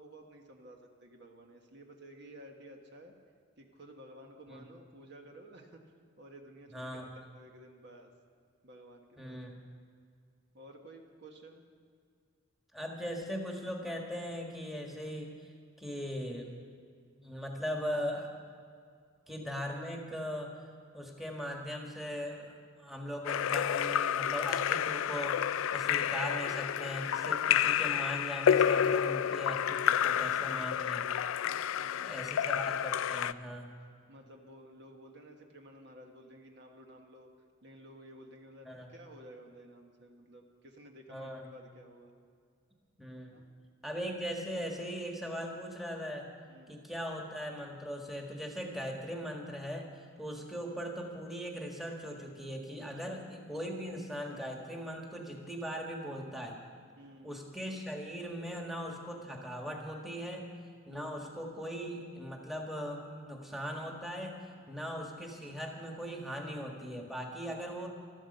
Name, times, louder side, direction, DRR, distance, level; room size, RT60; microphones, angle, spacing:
voice 1, 0.0-3.1 3.6-5.8 6.2-8.1 8.6-9.4 10.5-11.6 31.5-32.7 33.2-33.7 34.1-37.3 37.6-42.1 43.3-43.4 46.5-46.8 50.4-50.7 52.8-53.2 57.0-57.4 60.9-61.1, right 1 dB, 60° right, 3 dB, 1.4 m, -53 dB
voice 2, 6.7-7.1 9.2-9.5 12.7-15.5 15.8-16.5 17.2-18.3 19.3-20.5 20.9-31.1 32.0-33.7 38.6-38.9 41.1-41.5 43.0-43.4 43.8-46.3 46.7-49.9 50.2-56.6 57.2-60.5 60.9-64.4 64.7-67.9, equal, ahead, 0 dB, 1.6 m, -39 dB
Splash splatter / Drip / Trickle dribble, 23.3-33.3, left 9 dB, 90° left, 0.4 m, -30 dB
13.5 x 12.5 x 6.7 m, 2.2 s
head